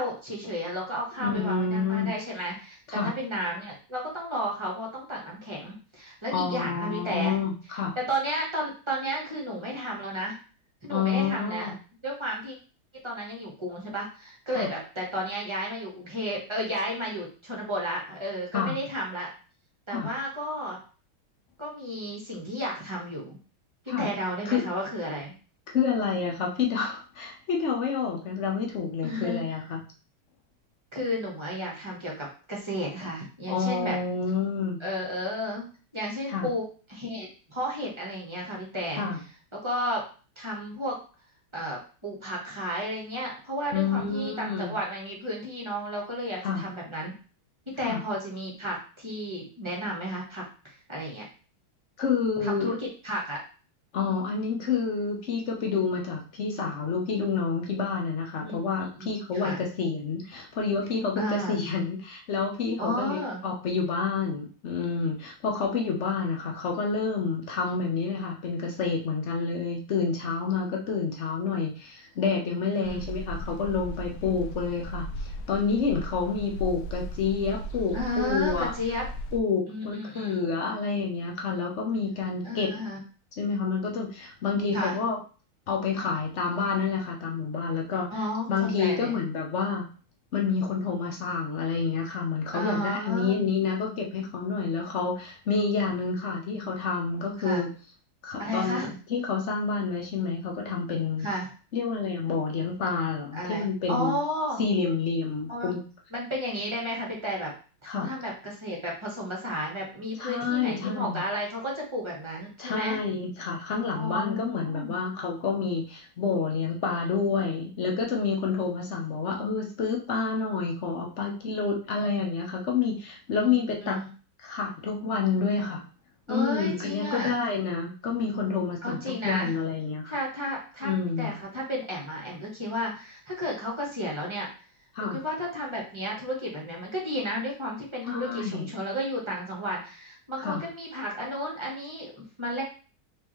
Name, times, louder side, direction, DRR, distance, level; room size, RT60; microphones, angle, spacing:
voice 1, 0.0-7.4 7.9-10.4 10.8-11.7 12.0-12.6 13.0-19.3 19.9-20.8 21.6-23.4 23.8-25.3 29.0-29.4 30.9-34.0 34.8-35.7 35.9-39.0 39.5-40.0 40.4-41.0 41.5-47.1 47.7-51.2 52.4-53.4 58.4-58.6 59.0-59.1 59.3-59.6 61.2-61.6 62.8-63.5 72.8-73.2 77.9-79.0 79.7-80.4 82.4-83.0 84.7-84.9 88.1-89.2 92.5-93.4 97.4-97.6 98.4-99.0 101.2-101.5 103.3-104.6 105.5-105.7 106.1-107.5 107.8-113.0 113.9-114.9 123.3-124.1 126.3-127.3 128.8-129.5 130.1-130.9 131.2-134.5 135.0-142.6, equal, 20° right, -2 dB, 0.9 m, -33 dB
voice 2, 1.2-2.1 2.9-3.1 6.3-7.9 10.9-11.7 14.5-14.7 18.5-18.8 19.9-20.1 23.9-24.1 24.5-24.7 25.7-29.8 33.5-34.8 36.3-36.5 38.9-39.2 43.7-44.7 46.4-46.6 47.8-48.0 52.0-52.7 53.9-78.7 79.3-82.7 83.4-85.2 85.7-88.1 88.5-89.9 90.3-97.7 98.2-98.8 99.1-101.3 101.7-104.2 104.6-105.8 107.9-108.1 110.2-111.2 112.6-124.0 124.4-125.8 126.3-130.1 130.8-131.3 134.9-135.2 138.1-138.7 140.4-140.6, left 5 dB, 60° left, 0 dB, 0.7 m, -28 dB
sound 1, 72.8-79.4, right 1 dB, 80° left, 1.4 m, -37 dB
4.5 x 3.6 x 3.1 m, 0.37 s
omnidirectional pair, 2.2 m